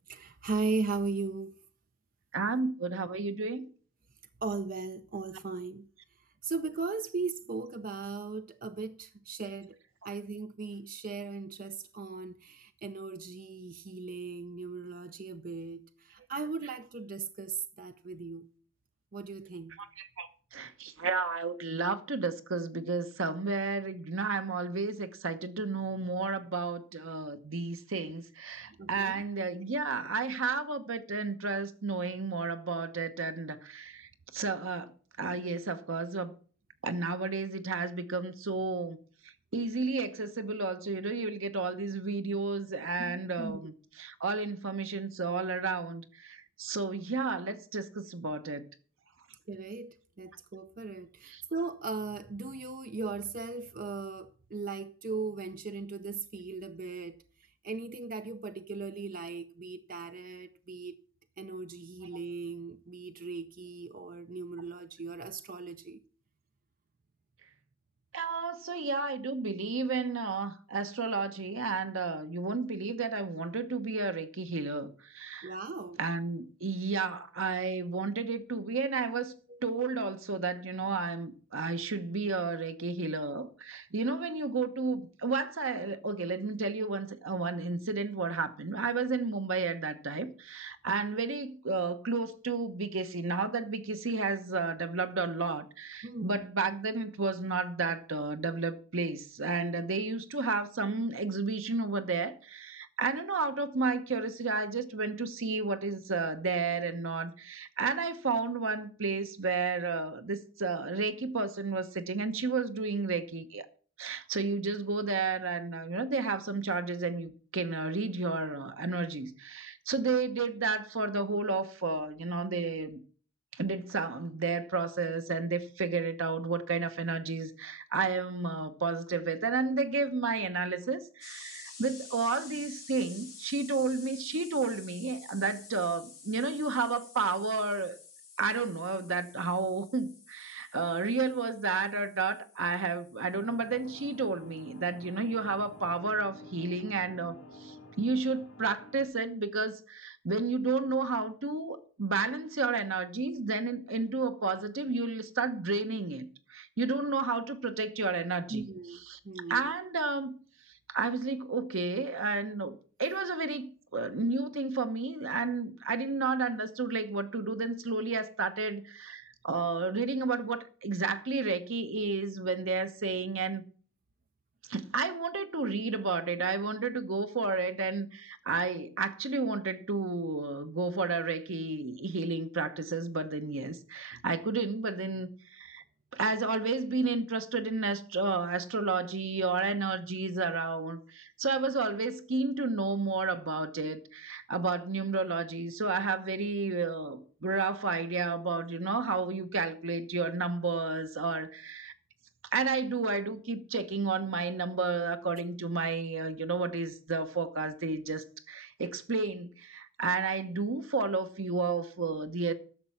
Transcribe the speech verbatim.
Hi, how are you? I'm good. How are you doing? All well, all fine. So, because we spoke about a bit shared, I think we share interest on energy, healing, numerology a bit. I would like to discuss that with you. What do you think? Yeah, I would love to discuss because somewhere, you know, I'm always excited to know more about uh, these things. Okay. And uh, yeah, I have a bit interest knowing more about it. And so, uh, uh, yes, of course, uh, and nowadays it has become so easily accessible also. You know, you will get all these videos and um, all informations all around. So yeah, let's discuss about it. Right, let's go for it. So, uh, do you yourself uh, like to venture into this field a bit? Anything that you particularly like, be it tarot, be it energy healing, be it Reiki or numerology or astrology? Uh, so yeah, I do believe in uh, astrology, and uh, you won't believe that I wanted to be a Reiki healer, Wow. and yeah, I wanted it to be, and I was told also that you know I'm I should be a Reiki healer. You know, when you go to once I okay, let me tell you once uh, one incident what happened. I was in Mumbai at that time, and very uh, close to B K C. Now that B K C has uh, developed a lot, Hmm. but back then it was not that uh, developed place, and they used to have some exhibition over there. I don't know, out of my curiosity, I just went to see what is uh, there and not. And I found one place where uh, this uh, Reiki person was sitting and she was doing Reiki. So you just go there and, uh, you know, they have some charges and you can uh, read your uh, energies. So they did that for the whole of, uh, you know, they did some their process and they figured it out what kind of energies I am uh, positive with, and then they give my analysis with all these things. She told me she told me that uh, you know you have a power. I don't know that how uh, real was that or not. I have i don't know, but then she told me that you know you have a power of healing, and uh, you should practice it, because when you don't know how to balance your energies then in, into a positive, you'll start draining it. You don't know how to protect your energy. Hmm. Hmm. And um, I was like, okay. And it was a very uh, new thing for me, and I did not understood like what to do. Then slowly I started uh, reading about what exactly Reiki is when they are saying, and I wanted to read about it. I wanted to go for it, and I actually wanted to uh, go for a Reiki healing practices. But then, yes, I couldn't. But then, has always been interested in astro- astrology or energies around. So I was always keen to know more about it, about numerology. So I have very uh, rough idea about you know how you calculate your numbers, or and i do i do keep checking on my number according to my uh, you know what is the forecast they just explained. And I do follow few of uh, the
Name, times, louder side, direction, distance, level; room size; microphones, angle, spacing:
voice 1, 0.1-1.6 4.4-5.9 6.2-9.8 10.0-18.4 19.1-19.8 28.7-29.2 43.0-43.6 49.5-60.9 61.4-66.0 75.4-76.0 79.5-79.6 96.0-96.4 158.5-159.7, right 4 dB, 40° right, 0.5 m, -38 dB
voice 2, 2.3-3.7 20.0-34.9 35.2-36.4 36.8-39.0 39.5-43.7 44.0-48.6 51.3-51.4 68.1-75.5 76.0-79.3 79.6-113.7 114.0-123.0 123.5-138.0 138.4-158.7 159.1-159.2 159.5-160.3 160.9-173.6 174.7-185.8 186.1-201.9 202.5-212.5, right 4 dB, 80° right, 1.1 m, -32 dB
sound 1, 131.2-144.8, left 5 dB, 15° left, 4.5 m, -51 dB
sound 2, 143.3-149.1, left 1 dB, 70° left, 1.9 m, -50 dB
11.0 x 6.7 x 7.3 m
head